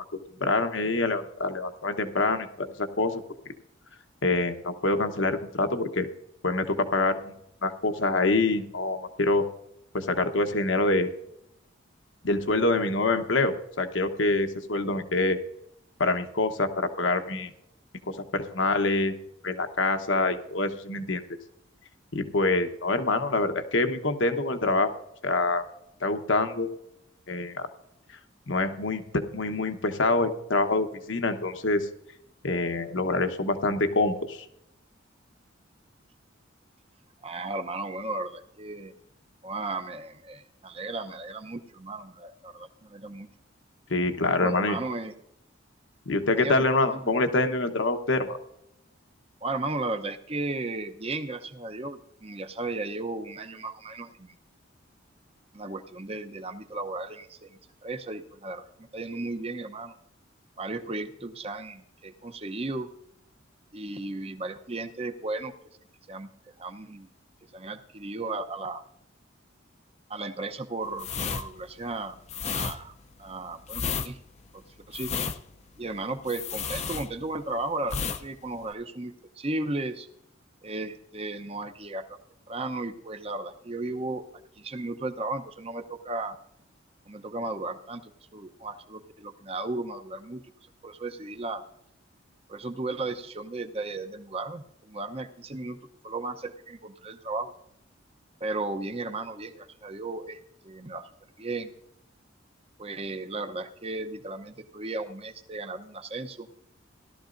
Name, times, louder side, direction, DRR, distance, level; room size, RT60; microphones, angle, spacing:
voice 1, 0.4-2.7 3.0-3.2 4.2-6.1 6.4-9.4 9.9-11.1 12.2-15.4 16.0-17.5 18.1-19.2 19.4-21.2 22.1-24.9 25.2-25.6 26.0-26.7 27.3-27.7 28.5-31.9 32.4-34.4 43.9-44.8 46.1-48.4, left 2 dB, 70° left, 7 dB, 1.0 m, -26 dB
voice 2, 37.2-38.9 39.4-43.3 44.2-45.1 46.3-46.7 46.9-47.0 49.4-54.3 55.5-58.7 58.9-59.9 60.6-62.9 63.7-65.5 66.1-66.3 66.6-67.1 67.5-68.8 70.1-72.2 72.4-72.9 73.2-74.2 74.5-75.1 75.8-80.1 80.6-82.0 82.5-84.2 84.6-86.4 87.1-90.4 90.8-91.6 92.5-95.8 96.0-97.5 98.4-100.4 100.6-101.1 101.4-101.7 102.8-106.5, right 2 dB, 30° right, 8 dB, 0.7 m, -35 dB
sound 1, 70.9-77.5 77.8-78.2 78.5-78.7, left 6 dB, 35° left, 0.5 m, -32 dB
17.0 x 12.5 x 2.6 m, 0.80 s
head